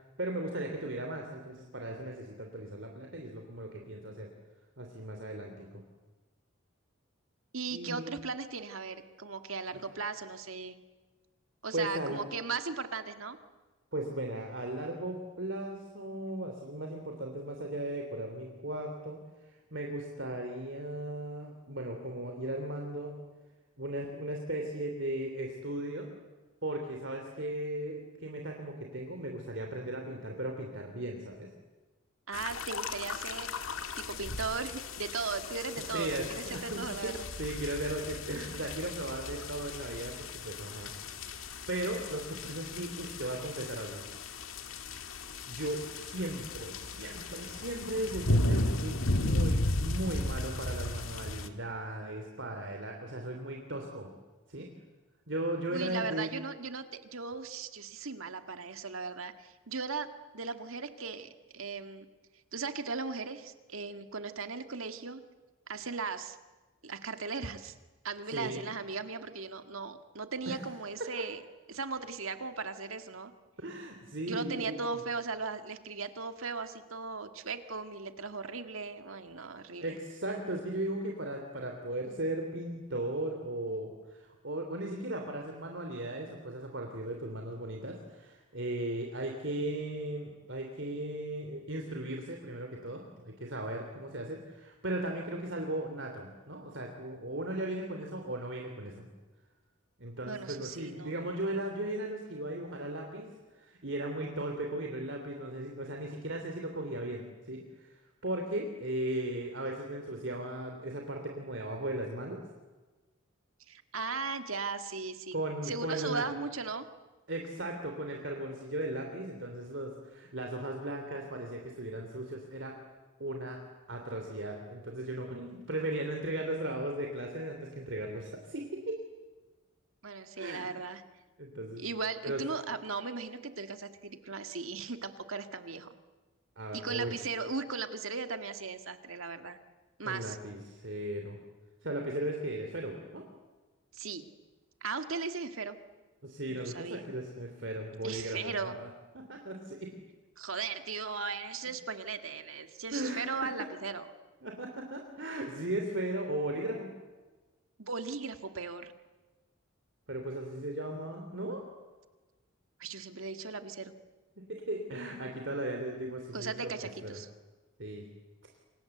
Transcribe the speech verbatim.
pero me gustaría que tuviera más, entonces para eso necesito actualizar la placa y es lo como lo que pienso hacer así más adelante. ¿Y qué otros Y planes tienes? A ver, como que a largo plazo, no sé. O pues sea, como que al, más importantes, ¿no? pues bueno, a largo plazo, así más importante, más allá de decorar mi cuarto, me gustaría, bueno, como ir armando una, una especie de estudio, porque sabes qué, qué meta como que tengo, me gustaría aprender a pintar, pero a pintar bien, ¿sabes? Ah, te gustaría ser tipo pintor de todo, tú eres de Sí, todo, tú quieres ser de todo, la verdad. sí, quiero hacer lo que, o sea, quiero probar de todo en la vida, porque pues, ajá. Pero lo que sí, lo sí, sí, te voy a confesar algo. Yo siempre, siempre, siempre desde siempre fui muy, muy malo para las manualidades, para el arte, o sea, soy muy tosco, ¿sí? Yo, yo Uy, era la verdad, yo no, yo de... no te, yo, yo sí soy mala para eso, la verdad. Yo era de las mujeres que, em, tú sabes que todas las mujeres, em, cuando están en el colegio, hacen las, las carteleras. A mí me las hacían las Sí. amigas mías porque yo no, no, no tenía como ese, esa motricidad como para hacer eso, ¿no? Yo lo tenía todo feo, o Sí, sea, lo- le escribía todo feo, así todo chueco, mis letras horribles. Ay, no, horrible. exacto, es que yo digo que para, para poder ser pintor o, o, o ni siquiera para hacer manualidades o cosas a partir de tus manos bonitas, eh, hay que, hay que instruirse primero que todo, hay que saber cómo se hace, pero también creo que es algo nato, ¿no? O sea, o o uno ya viene con eso o no viene con eso. Entonces, Bueno, pues eso no, sí, sí, no. digamos, yo era, yo era de los que iba a dibujar a lápiz y era muy torpe cogiendo el lápiz, no sé si, o sea, ni siquiera sé si lo cogía bien, ¿sí? Porque eh, a veces me ensuciaba esa parte como de abajo de las manos Ah, ya, sí, sí. con, con Seguro sudabas alguna... mucho, ¿no? Exacto, con el carboncillo del lápiz, entonces los, las hojas blancas parecía que estuvieran sucios, era una atrocidad. Entonces yo no, prefería no entregar los trabajos de clase antes que entregarlos así. Bueno, sí, la verdad. Entonces, Igual, pero... tú no, ah, no, me imagino que tú alcanzaste a escribir con la, sí, tampoco eres tan viejo. Y Ah, con uy, lapicero, uy, con lapicero yo también hacía desastre, la verdad. con Más, lapicero. O sea, lapicero es que es fero, ¿no? sí. Ah, ¿usted le dice esfero? Sí, No nosotros sabía. aquí lo decimos fero, bolígrafo. Esfero. Sí. Joder, tío, eres españolete, le dices esfero al lapicero. Sí es fero o bolígrafo. Bolígrafo peor. Pero pues así se llama, ¿no? Pues yo siempre le he dicho lapicero. Aquí toda la vida decimos Cosas de silvestre, pues, cachaquitos. pero sí.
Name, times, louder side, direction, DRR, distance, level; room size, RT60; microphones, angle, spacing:
voice 1, 0.2-4.3 4.8-5.8 7.7-8.1 9.7-9.8 11.7-12.3 13.9-19.2 19.7-23.2 23.8-26.1 26.6-31.5 35.9-41.2 41.7-44.0 45.5-54.1 54.5-54.7 55.3-56.3 68.3-68.6 70.4-70.6 73.6-74.7 79.8-99.1 100.0-103.3 103.5-112.4 115.3-116.3 117.3-122.7 123.2-123.6 123.9-129.0 130.4-130.7 131.4-131.8 132.2-132.4 136.6-137.2 140.0-141.4 141.8-143.2 146.2-148.9 149.1-149.9 152.9-153.2 154.4-156.9 160.1-161.6 164.4-167.2 167.8-168.0, right 1 dB, 60° right, 2 dB, 3.2 m, -37 dB
voice 2, 7.5-10.8 11.6-13.4 32.3-33.6 34.0-37.2 55.7-60.1 60.3-62.1 62.5-65.2 65.7-66.4 66.8-67.7 68.0-71.4 71.7-73.3 74.3-80.0 100.2-101.2 113.7-115.3 115.6-116.9 130.0-131.0 131.8-135.9 136.7-139.6 140.0-140.4 143.9-144.3 144.8-145.8 146.5-147.0 148.0-148.8 150.4-154.1 157.8-158.9 162.8-163.9 166.3-167.3, right 4 dB, 85° right, 8 dB, 2.0 m, -37 dB
sound 1, 32.3-51.5, left 2 dB, 85° left, 1.9 m, -35 dB
28.5 x 25.5 x 8.0 m, 1.2 s
head